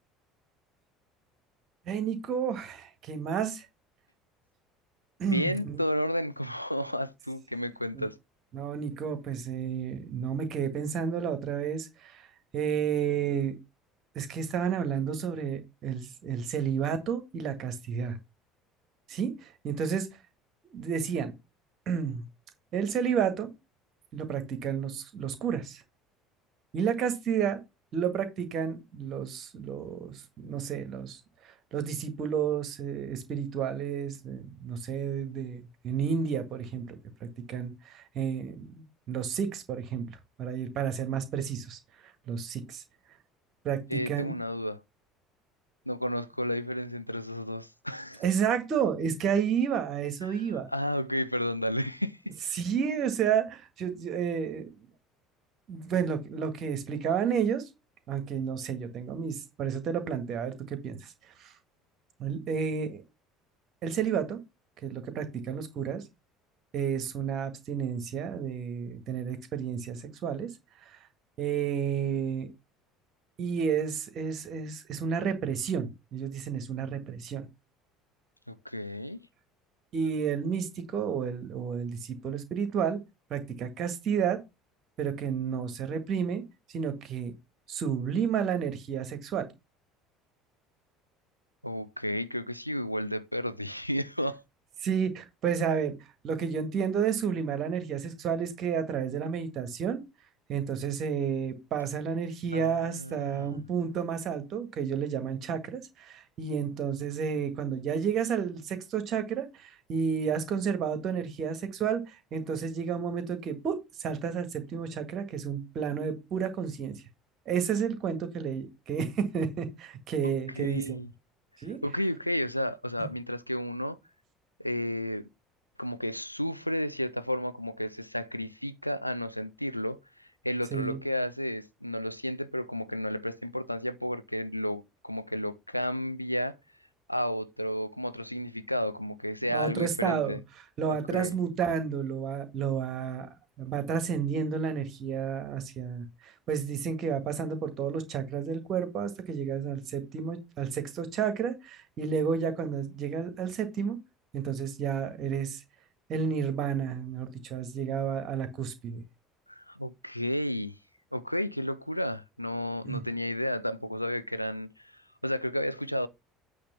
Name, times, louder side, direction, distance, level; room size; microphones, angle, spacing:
voice 1, 1.9-3.7 5.2-5.8 7.9-8.1 8.5-12.3 12.5-13.6 14.2-18.2 19.1-20.1 20.7-21.3 21.9-22.2 22.7-23.5 24.1-25.8 26.7-27.6 27.9-40.1 40.4-42.8 43.6-44.4 48.2-50.7 52.5-54.7 55.7-57.6 58.1-61.1 61.4-61.5 62.2-63.0 63.8-64.4 64.8-66.0 66.7-70.5 70.8-71.0 71.4-72.5 73.4-77.4 79.9-83.0 83.3-84.4 85.0-86.4 86.7-87.3 87.7-89.5 94.8-95.9 96.2-100.0 100.5-117.0 117.5-121.0 121.6-121.8 130.7-131.0 139.5-140.4 140.8-143.3 143.6-154.0 154.3-155.6 156.1-159.0 162.9-163.0, right 7 dB, 45° right, 1.7 m, -31 dB
voice 2, 5.3-8.2 43.9-44.8 45.9-48.2 50.2-50.4 50.7-52.3 78.5-79.2 91.6-94.4 102.5-103.6 120.6-121.1 121.6-124.0 124.6-125.3 125.8-136.6 137.1-140.4 140.9-141.3 159.5-160.7 161.1-166.1, equal, 90° left, 0.4 m, -32 dB
8.7 x 3.3 x 5.7 m
figure-of-eight pair, 60°, 0 cm